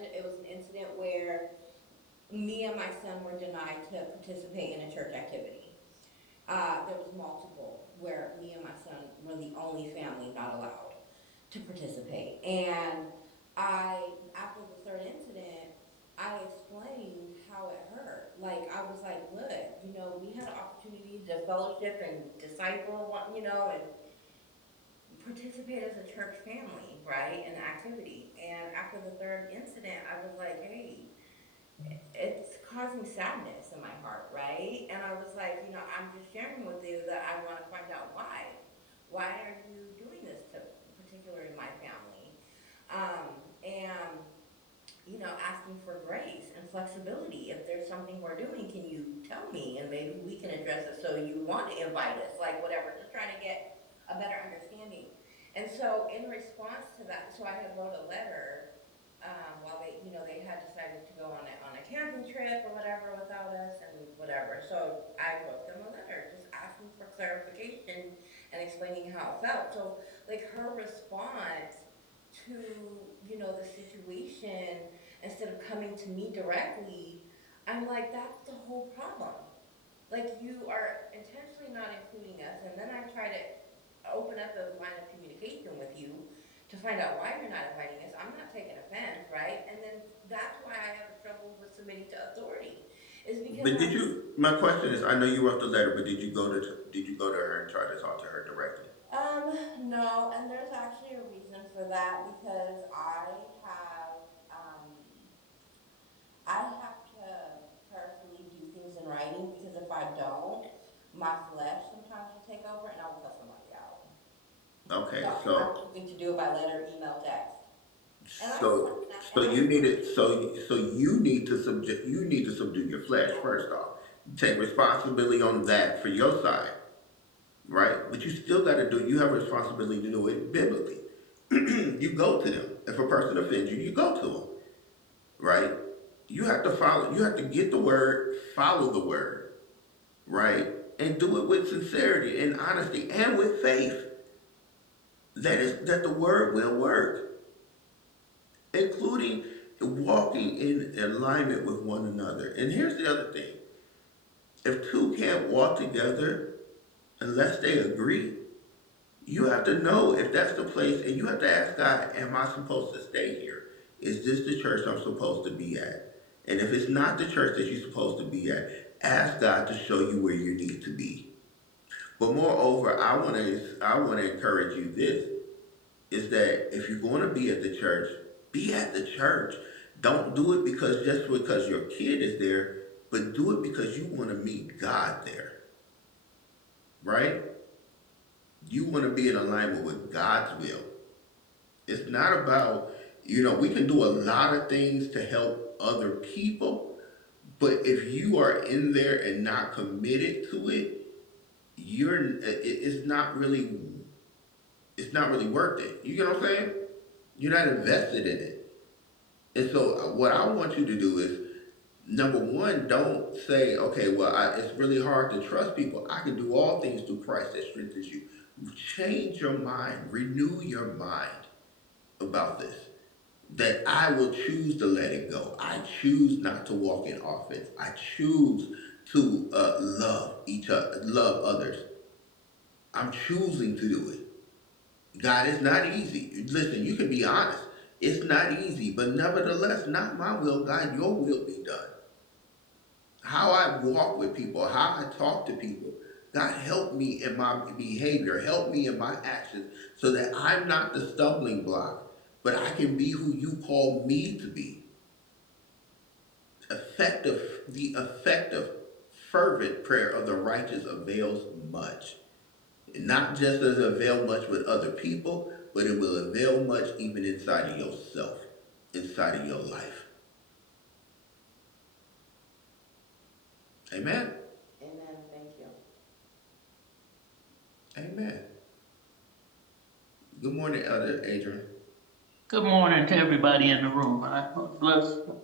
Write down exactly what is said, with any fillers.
It was an incident where me and my son were denied to participate in a church activity. Uh, there was multiple where me and my son were the only family not allowed to participate. And I, after the third incident, I explained how it hurt. Like, I was like, look, you know, we had an opportunity to fellowship and disciple, you know, and participate as a church family, right, in the activity. And after the third incident, I was like, hey, it's causing sadness in my heart, right? And I was like, you know, I'm just sharing with you that I want to find out why. Why are you doing this to particularly my family? Um, and, you know, asking for grace and flexibility. If there's something we're doing, can you tell me? And maybe we can address it so you want to invite us, like whatever, just trying to get a better understanding. And so in response to that, so I had wrote a letter um, while they, you know, they had decided to go on a, on a camping trip or whatever without us and whatever. So I wrote them a letter just asking for clarification and explaining how it felt. So like her response to, you know, the situation, instead of coming to me directly, I'm like, that's the whole problem. Like, you are intentionally not including us, and then I try to open up a line of communication with you to find out why you're not inviting us. I'm not taking offense, right? And then that's why I have a trouble with submitting to authority. Is because but did you, my question is, I know you wrote the letter, but did you go to, did you go to her and try to talk to her directly? Um, no, and there's actually a reason for that, because I have, um, I have to prayerfully do things in writing, because if I don't, my flesh sometimes will take over and I will cuss somebody out. Okay, so, so I have something to do it by letter, email, text. And so, so you need it. So, so you need to subject. You need to subdue your flesh first off. Take responsibility on that for your side, right? But you still got to do. You have a responsibility to do it biblically. You go to them. If a person offends you, you go to them, right? You have to follow. You have to get the word, follow the word, right, and do it with sincerity and honesty and with faith. That is that the word will work. Including walking in alignment with one another. And here's the other thing. If two can't walk together unless they agree, you have to know if that's the place, and you have to ask God, am I supposed to stay here? Is this the church I'm supposed to be at? And if it's not the church that you're supposed to be at, ask God to show you where you need to be. But moreover, I want to I want to encourage you this, is that if you're going to be at the church, be at the church. Don't do it because just because your kid is there, but do it because you want to meet God there. Right? You want to be in alignment with God's will. It's not about, you know, we can do a lot of things to help other people, but if you are in there and not committed to it, you're, it's not really, it's not really worth it. You get what I'm saying? You're not invested in it. And so what I want you to do is, number one, don't say, okay, well, I, it's really hard to trust people. I can do all things through Christ that strengthens you. Change your mind. Renew your mind about this. That I will choose to let it go. I choose not to walk in offense. I choose to uh, love each other, love others. I'm choosing to do it. God, it's not easy. Listen, you can be honest. It's not easy, but nevertheless, not my will, God, your will be done. How I walk with people, how I talk to people, God, help me in my behavior, help me in my actions, so that I'm not the stumbling block, but I can be who you call me to be. Effective, the effective, fervent prayer of the righteous avails much. Not just as it avail much with other people, but it will avail much even inside of yourself, inside of your life. Amen? Amen. Thank you. Amen. Good morning, Elder Adrian. Good morning to everybody in the room. I bless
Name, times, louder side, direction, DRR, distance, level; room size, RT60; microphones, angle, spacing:
voice 1, 0.0-1.4 2.3-5.7 6.2-13.1 13.6-15.7 16.2-23.9 25.1-31.4 31.8-32.3 32.6-38.6 39.1-44.3 45.1-53.6 54.1-58.6 59.2-66.9 67.2-71.7 72.3-79.4 80.1-83.4 84.0-93.9 99.1-104.2 104.5-105.3 106.4-107.6 107.9-110.6 111.1-113.9 115.2-117.4 118.4-119.5 123.3-123.7 274.8-275.7, equal, 35° right, 0 dB, 0.6 m, -39 dB
voice 2, 93.6-94.1 94.4-98.7 114.9-115.6 118.3-118.8 119.4-123.9 124.3-126.7 127.7-131.0 131.5-134.4 135.4-135.7 136.3-139.4 140.3-140.7 141.0-144.0 145.4-147.1 148.7-153.6 154.6-156.4 157.2-158.3 159.3-163.6 164.0-166.0 166.5-171.2 171.9-175.2 176.1-178.1 178.5-182.6 183.1-185.5 187.0-187.4 188.6-190.8 191.9-195.5 195.8-196.8 197.6-200.9 201.8-204.0 205.0-206.7 207.4-208.5 209.5-211.4 212.1-218.2 218.6-221.3 222.2-222.8 223.5-231.8 232.9-234.2 235.1-241.9 243.2-245.9 246.3-251.9 252.4-254.7 256.7-258.7 259.2-262.1 262.9-268.3 268.9-270.0 273.9-274.3 277.9-278.4 280.4-281.6, left 3 dB, 90° left, 4 dB, 0.4 m, -28 dB
voice 3, 282.5-285.3, right 5 dB, 85° right, 7 dB, 0.3 m, -24 dB
2.8 x 2.1 x 2.5 m, 0.84 s
head